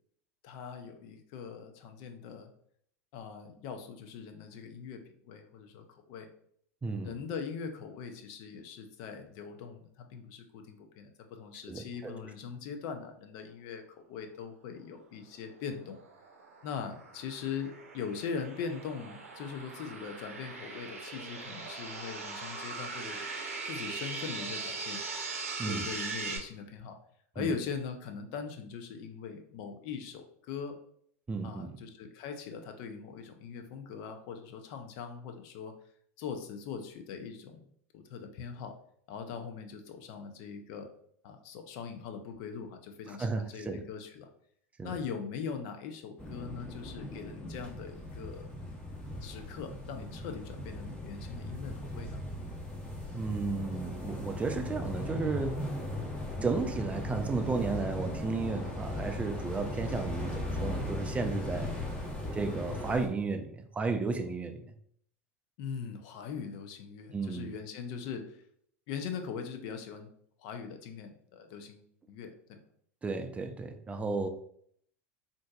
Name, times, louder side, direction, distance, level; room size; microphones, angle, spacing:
voice 1, 0.4-2.5 3.1-6.3 7.0-16.0 16.6-23.3 23.7-25.0 25.6-26.9 27.3-30.8 31.4-35.7 36.2-37.6 37.9-38.7 39.1-40.9 41.2-44.3 44.8-48.5 49.2-52.2 65.6-68.4 68.9-70.1 70.4-72.6 74.1-74.3, left 6 dB, 60° left, 0.5 m, -41 dB
voice 2, 6.8-7.1 11.7-12.1 25.6-25.9 27.4-27.6 31.3-31.8 43.1-43.8 44.8-44.9 53.1-55.6 56.4-61.8 62.3-64.7 67.1-67.5 73.0-74.3, right 4 dB, 15° right, 0.4 m, -33 dB
sound 1, 15.5-26.4, right 4 dB, 85° right, 0.6 m, -40 dB
sound 2, 46.2-63.1, left 1 dB, 15° left, 0.9 m, -38 dB
3.7 x 2.6 x 2.3 m
hypercardioid pair, 85°, 7 cm